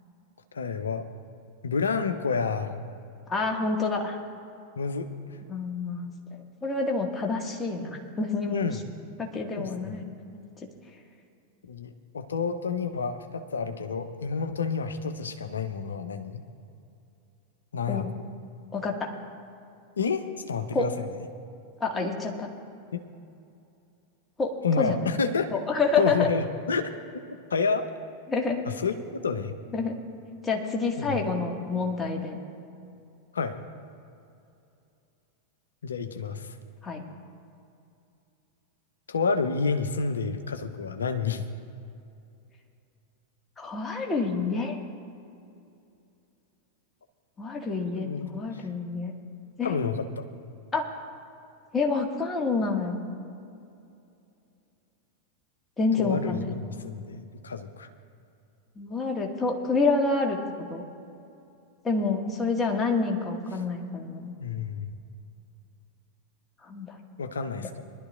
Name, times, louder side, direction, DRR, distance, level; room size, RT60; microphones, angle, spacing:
voice 1, 0.5-1.1 1.6-2.7 4.8-5.4 8.5-8.8 9.6-10.0 11.7-16.4 17.7-18.1 20.0-21.1 22.9-23.0 24.6-25.5 26.0-26.9 27.5-27.9 28.7-28.9 29.2-29.6 31.0-31.4 33.3-33.6 35.8-36.5 39.1-41.4 47.9-48.3 48.5-48.7 49.6-50.2 56.0-57.9 64.4-64.9 67.2-67.8, left 5 dB, 70° left, 8 dB, 0.8 m, -29 dB
voice 2, 3.3-4.2 5.5-6.1 6.6-8.8 9.2-10.1 10.3-10.4 17.9-18.1 18.7-19.1 20.7-20.9 21.8-22.5 24.4-25.2 25.5-26.3 28.3-28.6 29.7-30.0 30.4-32.4 36.8-37.0 43.6-44.8 47.4-49.1 49.6-49.8 50.7-50.9 51.7-53.0 55.8-56.4 58.8-60.4 60.7-60.8 61.8-64.3 66.7-67.0, left 4 dB, 15° left, 1 dB, 1.8 m, -28 dB
23.0 x 12.0 x 2.5 m, 2.6 s
figure-of-eight pair, 90°, 0 cm